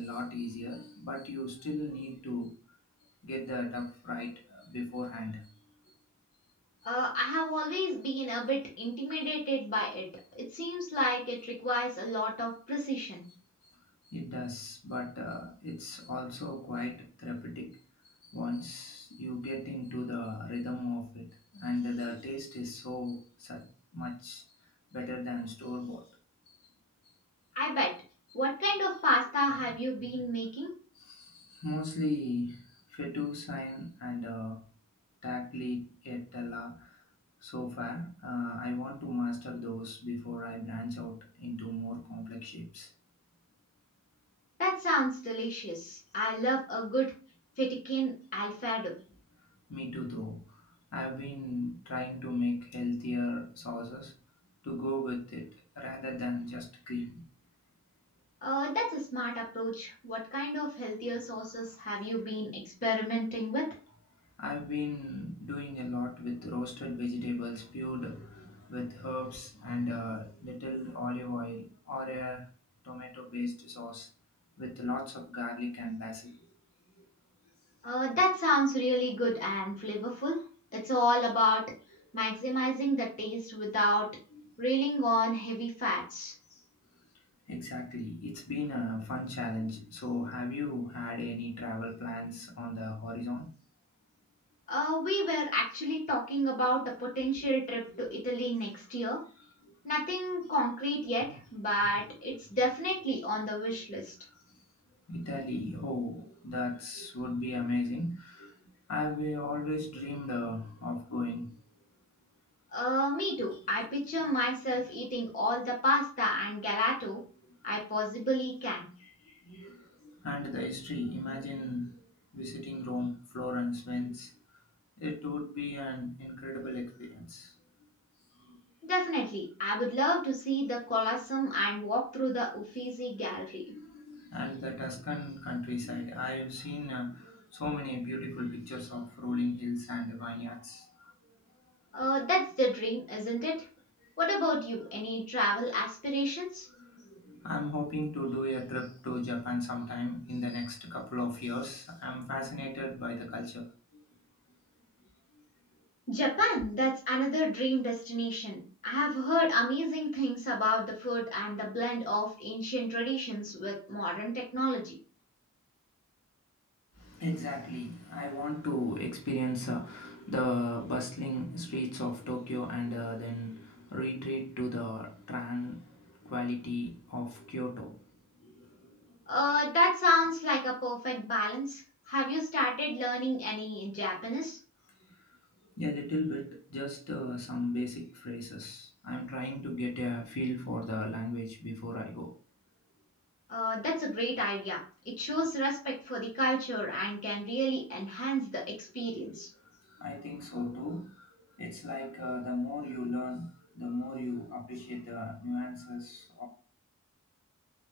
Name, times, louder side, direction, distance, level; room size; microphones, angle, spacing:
voice 1, 0.0-2.5 3.2-5.4 14.1-17.8 18.3-21.3 21.5-23.6 23.9-24.4 24.9-26.0 29.6-29.7 30.0-30.2 31.1-32.6 32.9-34.6 35.2-36.9 37.4-42.9 49.7-50.4 50.9-54.1 54.6-55.5 55.8-57.1 61.4-61.6 64.4-72.4 72.8-74.1 74.6-76.3 77.0-77.1 87.5-93.5 97.9-98.0 101.2-101.4 101.8-102.0 103.7-103.8 105.1-108.5 108.9-111.5 114.1-114.2 119.0-119.1 119.4-122.0 122.3-124.3 125.0-127.5 133.7-140.8 142.0-142.1 146.7-153.7 167.0-175.9 176.2-178.0 178.4-178.9 184.2-184.3 185.8-192.3 199.1-199.4 200.0-201.0 201.6-206.5, left 1 dB, 80° left, 0.6 m, -36 dB
voice 2, 6.8-10.1 10.3-13.2 27.5-27.9 28.3-30.7 44.6-47.1 47.6-48.9 58.4-63.6 77.8-80.4 80.7-81.6 82.1-84.1 84.6-86.3 94.7-99.2 99.8-104.1 112.7-117.2 117.6-118.9 128.8-133.6 141.9-143.5 144.2-146.7 156.1-165.0 179.3-181.8 182.1-184.6 193.5-198.6 198.9-199.5, equal, 35° left, 0.7 m, -31 dB
2.1 x 2.1 x 2.9 m
head